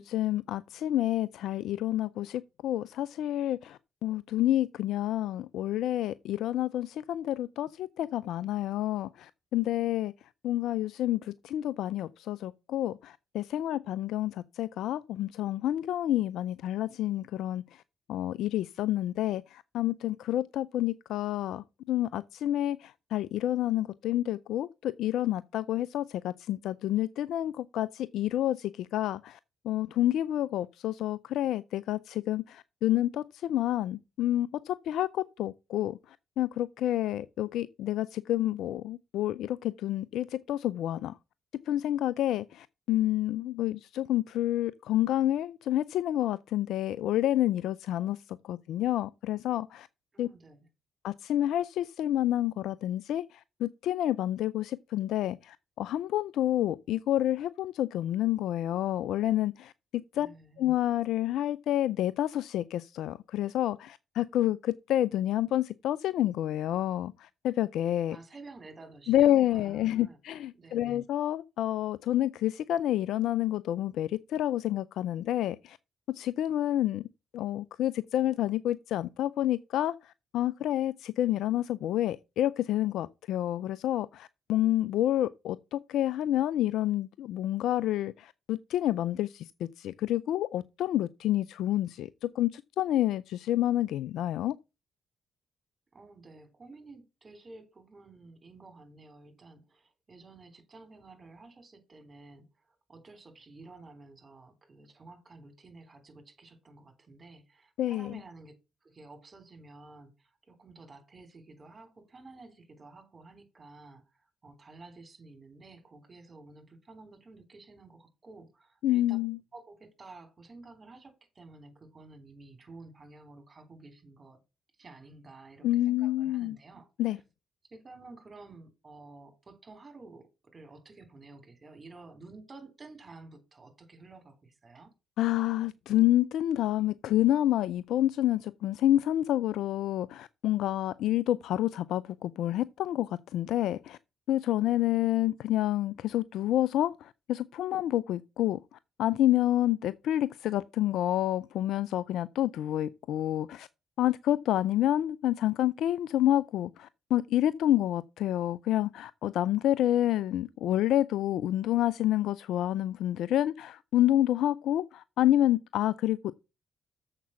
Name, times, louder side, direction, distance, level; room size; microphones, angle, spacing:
voice 1, 0.0-10.1 10.4-17.8 18.1-29.4 29.6-41.2 41.7-48.2 48.4-49.9 50.2-50.3 51.0-59.7 60.1-60.3 60.6-68.2 69.1-75.8 76.1-77.0 77.3-94.5 107.8-108.2 118.8-119.4 125.6-126.6 127.0-127.2 135.2-144.0 144.3-153.7 154.0-166.3, left 13 dB, 75° left, 0.3 m, -29 dB
voice 2, 50.1-50.6 60.1-60.7 68.1-70.2 70.5-71.0 95.9-119.2 119.5-124.4 124.8-127.2 127.7-134.9, right 3 dB, 40° right, 3.5 m, -52 dB
7.3 x 5.9 x 5.7 m
supercardioid pair, 55°, 0 cm